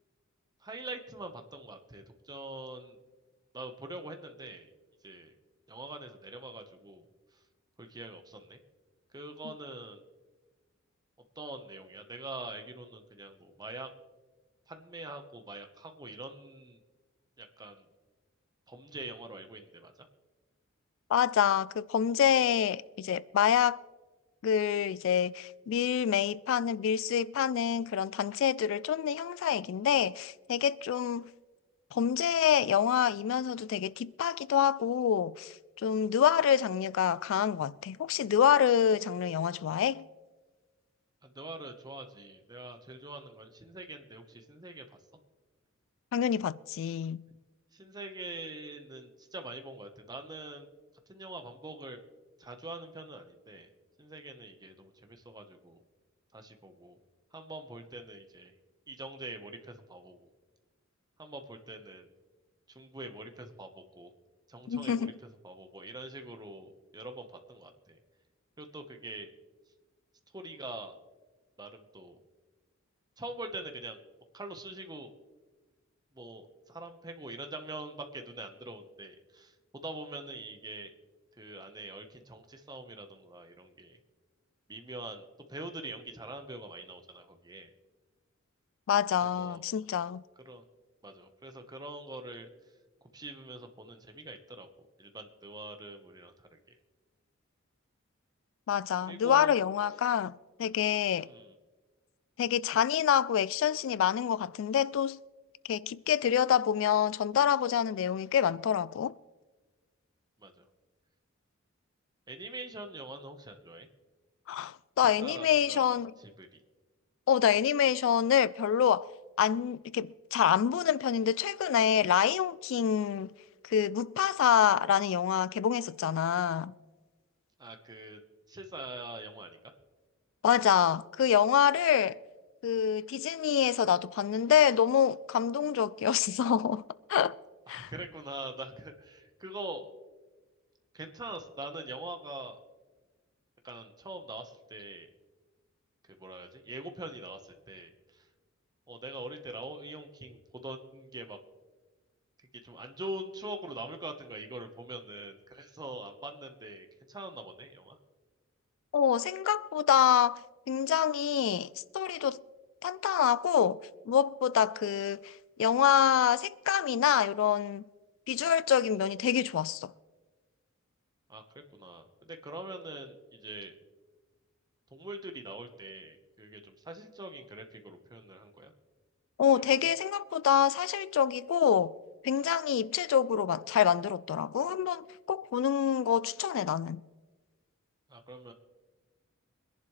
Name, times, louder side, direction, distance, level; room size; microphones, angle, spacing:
voice 1, 0.6-3.0 3.5-4.7 5.0-5.3 5.7-7.0 7.8-8.6 9.1-10.0 11.4-13.9 14.7-16.8 17.4-17.8 18.7-19.9 41.2-45.0 47.7-50.7 51.1-52.0 52.4-53.7 54.0-55.8 56.3-57.0 57.3-58.5 58.9-60.3 61.2-62.1 62.7-64.1 64.5-68.0 68.6-69.3 70.3-70.9 71.6-72.2 73.2-74.0 74.3-75.1 76.1-80.9 81.4-84.0 84.7-87.7 89.2-89.6 90.4-90.6 91.0-92.5 93.1-94.7 95.0-96.6 99.0-99.6 101.3-101.5 110.4-110.6 112.3-113.9 115.2-116.6 127.6-128.2 128.5-129.7 137.7-139.9 140.9-142.6 143.6-145.1 146.0-148.3 148.9-151.4 152.6-158.0 171.3-171.4 171.7-173.8 174.9-178.7 179.5-179.8 188.1-188.5, right 2 dB, 20° right, 1.1 m, -44 dB
voice 2, 21.1-23.8 24.4-31.3 31.9-40.1 46.1-47.2 64.7-65.1 88.9-90.2 98.7-100.3 100.6-101.3 102.4-105.2 105.7-109.1 114.5-116.1 117.3-119.1 119.4-123.3 123.6-126.7 130.4-132.2 132.6-136.8 137.1-137.4 137.7-137.9 158.9-161.7 161.9-162.4 162.8-163.8 164.1-165.3 165.6-167.8 168.3-169.9 179.4-181.9 182.2-187.0, left 9 dB, 65° left, 0.3 m, -26 dB
24.0 x 11.0 x 3.2 m
head